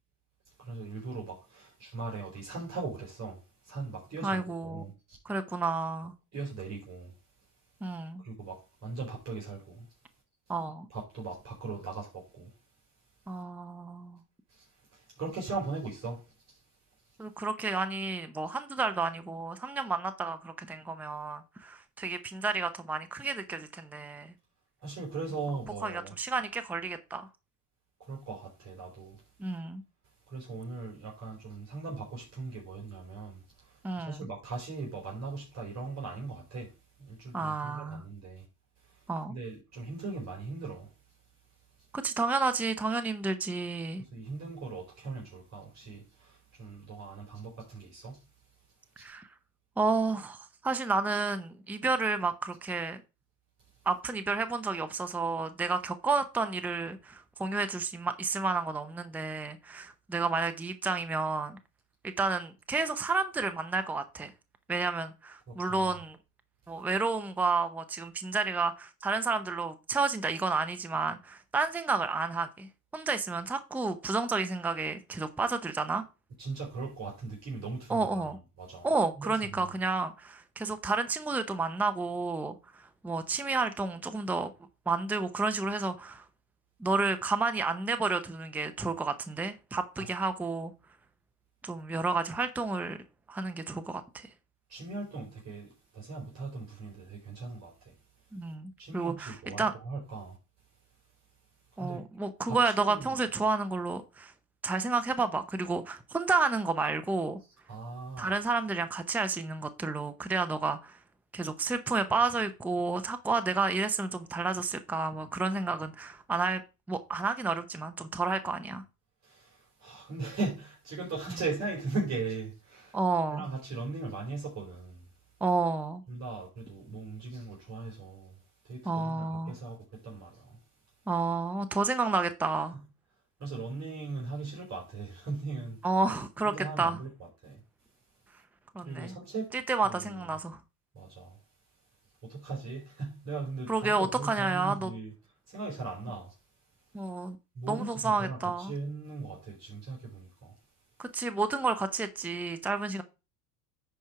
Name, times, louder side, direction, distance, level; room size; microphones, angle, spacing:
voice 1, 0.6-4.9 6.3-7.1 8.2-9.9 10.9-12.5 14.5-14.6 14.9-16.2 16.5-16.6 24.8-26.1 28.0-29.2 30.3-33.8 34.1-36.7 37.0-38.4 39.3-40.9 44.0-48.2 49.0-49.1 65.5-65.9 76.4-78.3 78.6-78.9 79.2-79.7 94.7-97.9 98.8-100.4 101.8-102.0 102.5-103.2 107.7-108.3 119.2-123.0 123.3-125.0 126.1-128.3 128.6-130.6 133.4-135.8 136.4-137.1 137.4-137.6 138.8-139.5 139.8-140.2 140.9-141.4 142.2-145.1 145.5-146.3 147.5-150.5, right 3 dB, 35° right, 4.4 m, -39 dB
voice 2, 4.2-4.8 5.2-6.1 7.8-8.2 10.5-10.9 13.3-14.2 17.2-24.3 25.8-27.3 29.4-29.8 33.8-34.3 37.3-38.0 39.1-39.4 41.9-44.0 49.0-49.3 49.8-53.0 53.9-61.6 62.0-64.3 64.7-66.2 66.7-76.0 77.9-78.4 78.8-84.5 84.9-86.3 86.8-90.7 91.6-93.0 93.3-94.3 98.3-99.7 101.8-104.3 104.6-107.4 108.2-111.0 111.3-116.6 116.9-118.8 121.3-121.4 122.9-123.4 125.4-126.0 128.8-129.5 131.1-132.8 135.8-137.0 138.7-139.1 139.5-140.6 143.7-144.9 146.9-147.4 147.7-148.7 151.0-153.0, right 3 dB, 5° right, 0.7 m, -31 dB
10.5 x 4.5 x 4.8 m
supercardioid pair, 105°, 47 cm